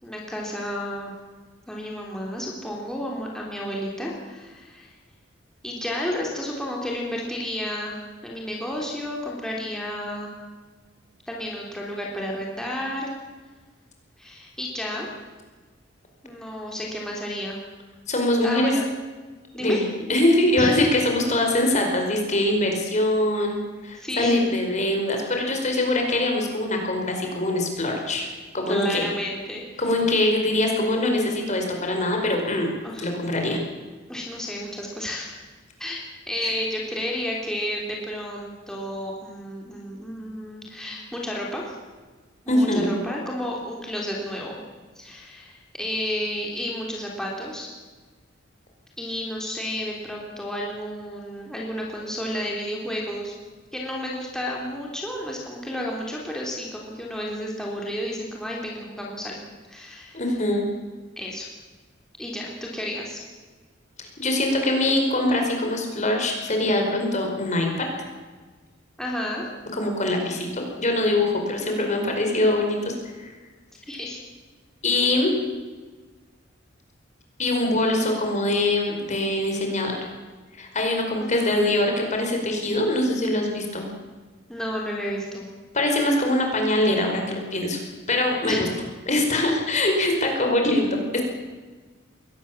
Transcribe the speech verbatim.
una casa a mi mamá, supongo, o a, mu- a mi abuelita. Y ya el resto supongo que lo invertiría en mi negocio, compraría también otro lugar para arrendar y ya, no sé qué más haría. Somos Ah, bueno, mujeres, dime. dime, iba a decir que somos todas sensatas, dizque inversión, salir Sí, de deudas, pero yo estoy segura que haríamos como una compra así como un splurge, como en qué, claramente. como en que dirías como no necesito esto para nada, pero mm, lo compraría. Uy, no sé, muchas cosas. Eh, yo creería que de pronto mm, mm, mm, mucha ropa, mucha Ujú. ropa, como un closet nuevo. Eh, y muchos zapatos. Y no sé, de pronto algún, alguna consola de videojuegos que no me gusta mucho, no es como que lo haga mucho, pero sí como que uno a veces está aburrido y dice como, ay, venga, jugamos algo. Ujú. Eso. Y ya, ¿tú qué harías? Yo siento que mi compra así como splurge sería de pronto un iPad, Ajá, como con lapicito. Yo no dibujo, pero siempre me han parecido bonitos. sí. Y, y un bolso como de, de diseñador. Hay uno como que es de Dior que parece tejido, no sé si lo has visto. No, no lo he visto. Parece más como una pañalera ahora que lo pienso, pero me gusta. Está, está como lindo. Es-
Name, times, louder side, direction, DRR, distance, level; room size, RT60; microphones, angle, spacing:
voice 1, 0.0-1.1 1.7-4.9 5.6-10.3 11.3-13.1 14.2-15.1 16.2-17.6 18.4-18.8 19.5-19.8 20.6-20.9 24.0-24.4 28.7-29.8 32.8-33.1 34.1-35.4 35.8-36.0 36.3-41.8 42.5-44.6 45.0-47.7 49.0-53.3 53.7-59.4 59.7-60.2 61.2-61.5 62.2-63.2 69.0-69.5 73.9-74.2 81.2-81.7 84.5-85.5 88.5-88.6, equal, 5° left, -3 dB, 3.5 m, -31 dB
voice 2, 18.1-18.7 19.6-19.8 20.1-28.3 28.5-29.1 29.8-32.7 33.0-33.6 36.4-36.5 42.5-42.9 60.1-60.6 64.2-67.8 69.7-72.9 73.2-73.3 74.8-75.3 77.4-80.0 80.6-83.8 85.7-87.8 88.1-88.7 89.1-91.2, left 1 dB, 40° left, 2 dB, 4.9 m, -23 dB
22.0 x 18.5 x 7.4 m, 1.4 s
head